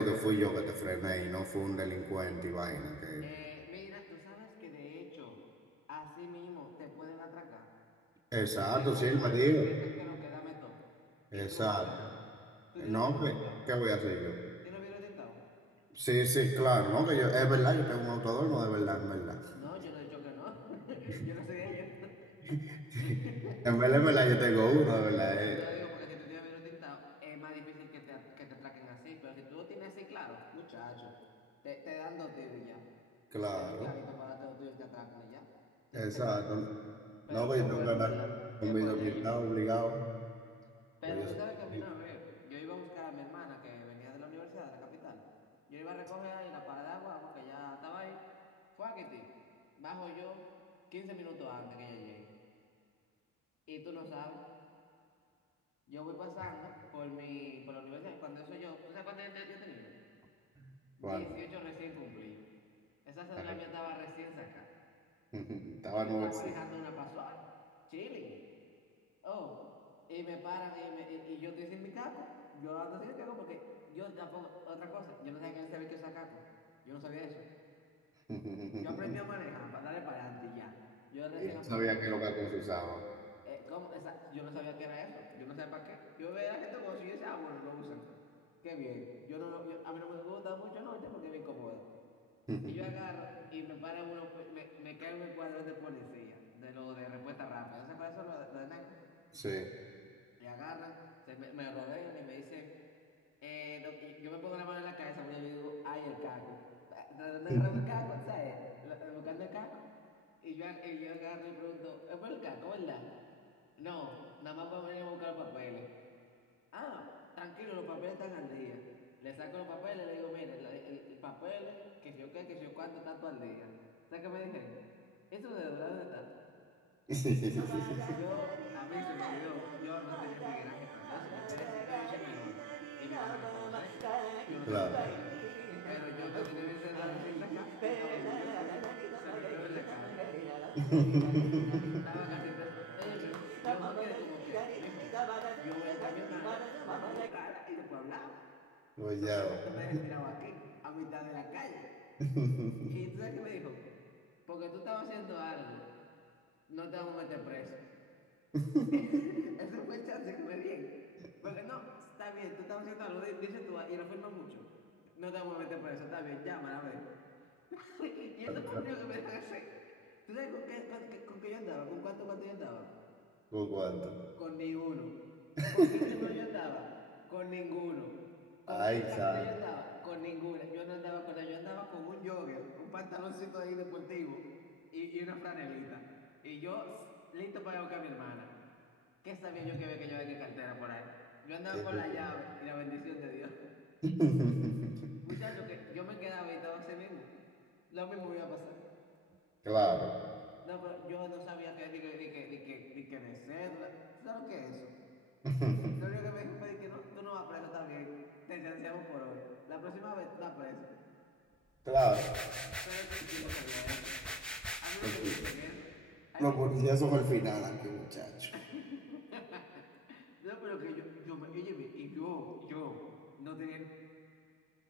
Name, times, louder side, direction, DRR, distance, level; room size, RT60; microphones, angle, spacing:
voice 1, 0.0-3.3 8.3-9.7 11.3-11.9 12.8-14.4 15.9-19.4 21.1-21.2 22.4-23.3 23.6-25.6 33.3-33.9 35.9-36.7 37.3-38.1 38.6-40.1 41.1-41.3 41.7-41.8 60.6-60.7 61.0-61.3 63.4-63.5 65.3-66.3 78.3-79.2 81.4-83.0 92.5-92.9 99.3-99.7 107.5-107.8 127.1-128.2 134.7-134.9 140.7-142.1 149.0-150.0 152.2-153.0 158.5-159.5 173.5-174.2 175.6-176.1 178.7-179.4 191.7-192.2 194.0-195.4 199.6-200.1 205.4-206.0 211.9-212.3 213.4-213.5 215.0-215.3 216.4-218.5, right 1 dB, 10° right, 1 dB, 3.1 m, -32 dB
voice 2, 3.2-5.4 5.9-7.7 8.8-10.8 11.3-12.1 12.7-13.6 14.6-15.4 19.5-22.1 22.5-22.6 23.0-23.8 25.3-31.1 31.6-32.8 33.5-35.5 35.9-36.6 37.3-38.3 38.6-39.3 41.0-45.2 45.7-48.2 48.8-49.3 49.8-50.4 50.9-52.3 53.7-54.4 55.9-59.9 61.0-62.5 63.1-64.6 65.9-67.4 67.9-68.4 69.2-69.6 70.1-76.4 76.8-77.4 78.8-80.8 81.1-82.1 83.4-88.0 88.6-91.9 92.6-98.9 100.4-101.0 101.3-102.7 103.4-106.6 106.9-109.8 110.4-113.1 113.8-115.9 116.7-117.1 117.4-118.8 119.2-123.7 124.1-124.7 125.3-126.3 128.1-132.6 133.0-134.0 134.5-135.3 135.9-139.0 139.2-140.2 142.0-145.1 145.6-148.4 149.1-151.9 152.9-153.8 154.5-155.8 156.7-157.8 158.9-160.9 161.4-161.9 162.2-164.7 165.1-167.1 167.7-169.7 170.3-172.9 174.4-175.2 175.7-176.9 177.3-178.2 178.7-184.5 184.9-186.0 186.4-187.0 187.3-188.5 189.2-191.1 191.4-193.6 195.2-197.3 197.9-198.7 200.6-203.9 204.2-204.9 206.0-208.2 208.5-210.9 212.8-214.2 214.8-215.9 216.3-216.6 218.5-219.8 220.1-223.0 223.4-223.8, left 5 dB, 65° left, 2 dB, 3.2 m, -44 dB
sound 1, 127.6-147.3, right 11 dB, 80° right, 1.0 m, -42 dB
sound 2, 211.9-215.5, equal, 5° left, 2.0 m, -42 dB
28.0 x 23.0 x 7.2 m, 2.4 s
cardioid pair, 90°, 30 cm